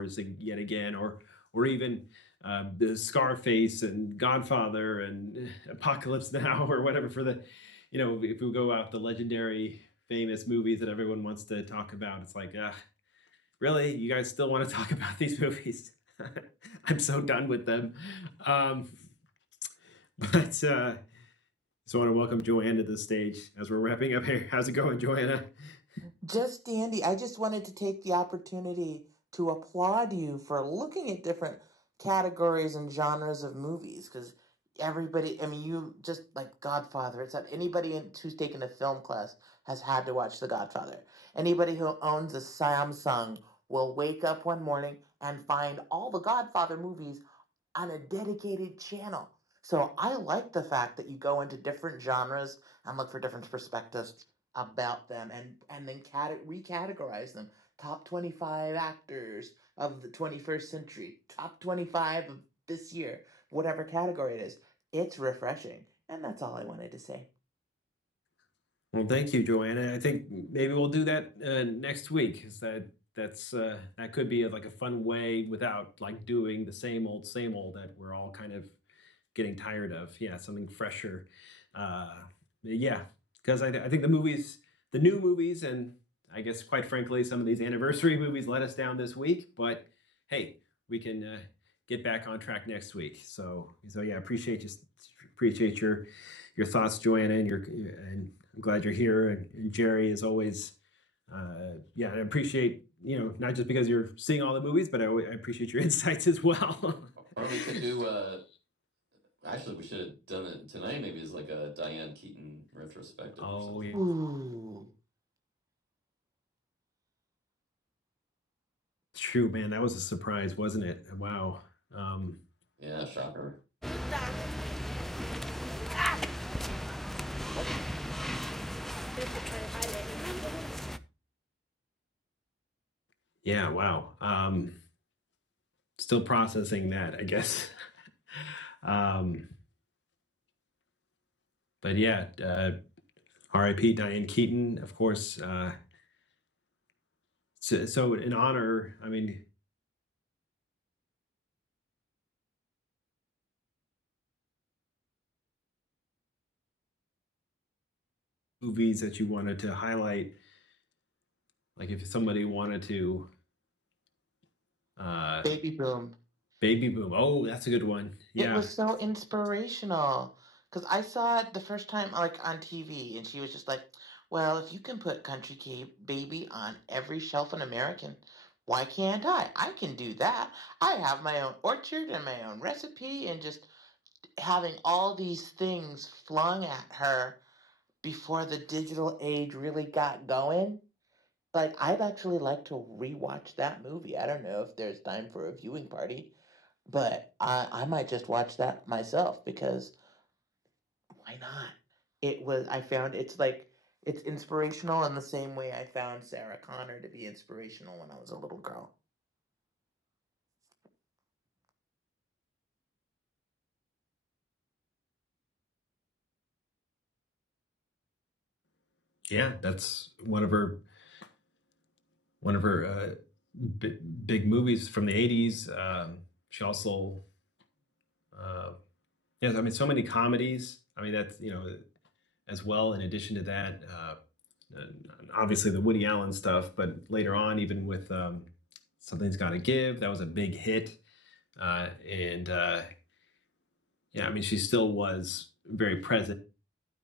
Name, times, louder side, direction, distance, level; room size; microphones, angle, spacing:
voice 1, 0.0-2.0 2.4-9.8 10.1-12.8 13.6-15.8 16.2-16.3 16.6-18.9 20.2-21.0 21.9-25.8 68.9-72.8 73.2-78.6 79.3-82.3 82.6-83.0 83.4-84.6 84.9-85.9 86.3-89.8 90.3-90.5 90.9-91.4 91.9-94.7 95.4-98.3 98.5-100.7 101.3-106.9 107.4-107.8 113.4-114.0 119.1-121.6 121.9-122.4 133.4-134.7 136.0-137.9 138.3-139.4 141.8-142.7 143.5-145.8 147.6-149.4 158.6-160.3 161.8-163.3 165.0-165.4 166.6-168.6 219.2-220.8 221.1-221.3 222.4-223.2 223.5-226.2 226.5-227.2 228.3-228.7 229.4-231.8 232.5-234.2 234.7-238.4 239.1-240.9 241.6-242.9 244.1-246.3, left 2 dB, 80° left, 1.5 m, -30 dB
voice 2, 26.0-29.0 29.3-31.6 32.0-34.3 34.8-43.4 43.7-47.2 47.7-49.2 49.6-54.1 54.5-57.5 57.8-59.5 59.8-61.1 61.4-62.4 62.7-63.2 63.5-64.5 64.9-65.8 66.1-67.2 113.9-114.9 165.4-166.1 168.4-183.9 184.4-187.3 188.0-190.8 191.5-196.2 196.9-199.9 201.2-201.7 202.2-203.6 204.1-208.9, right 1 dB, 20° right, 1.3 m, -33 dB
voice 3, 107.4-108.4 109.4-113.7 122.8-123.6, right 1 dB, 65° right, 5.0 m, -38 dB
sound 1, 123.8-131.0, equal, ahead, 0.5 m, -35 dB
12.0 x 9.4 x 3.0 m
head